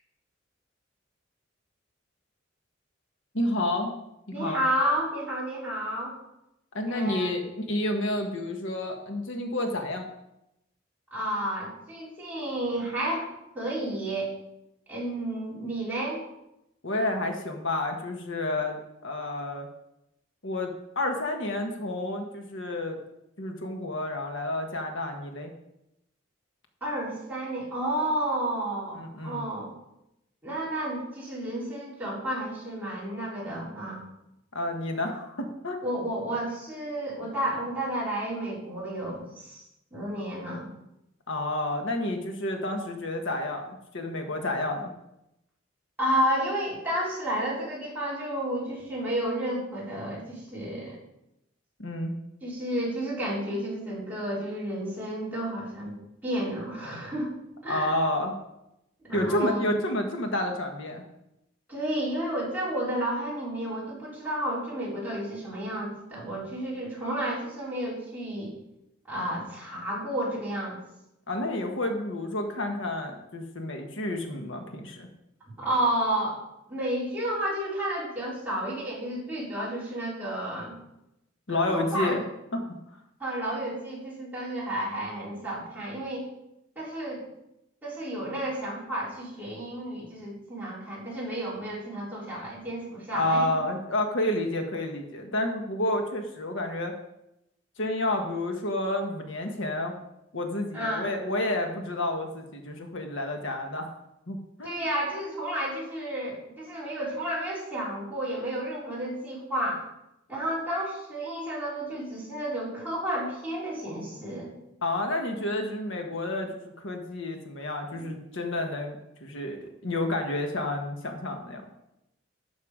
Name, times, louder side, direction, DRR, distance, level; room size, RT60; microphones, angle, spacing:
voice 1, 3.3-3.9 4.3-4.6 6.7-10.0 16.8-18.8 19.0-19.7 20.4-23.0 23.4-25.5 29.0-29.4 34.5-35.8 41.3-44.9 51.8-52.1 57.7-58.3 59.1-61.0 71.3-75.1 81.5-82.2 82.5-82.6 93.1-96.9 97.8-99.9 100.3-103.9 104.3-104.9 114.8-121.6, left 1 dB, 75° left, 4 dB, 1.4 m, -30 dB
voice 2, 4.3-6.1 6.9-7.3 11.1-13.3 13.5-14.3 14.9-16.2 26.8-29.7 30.4-34.0 35.8-39.6 39.9-40.7 46.0-51.0 52.4-56.0 56.2-57.3 57.6-58.0 59.0-59.8 61.7-68.5 69.1-70.8 75.6-76.4 76.7-80.7 81.5-82.2 83.2-86.3 86.8-87.3 87.8-93.5 100.7-101.1 104.6-109.8 110.3-114.5 117.9-118.1, right 1 dB, 10° right, -7 dB, 4.0 m, -31 dB
12.0 x 7.0 x 5.0 m, 0.86 s
head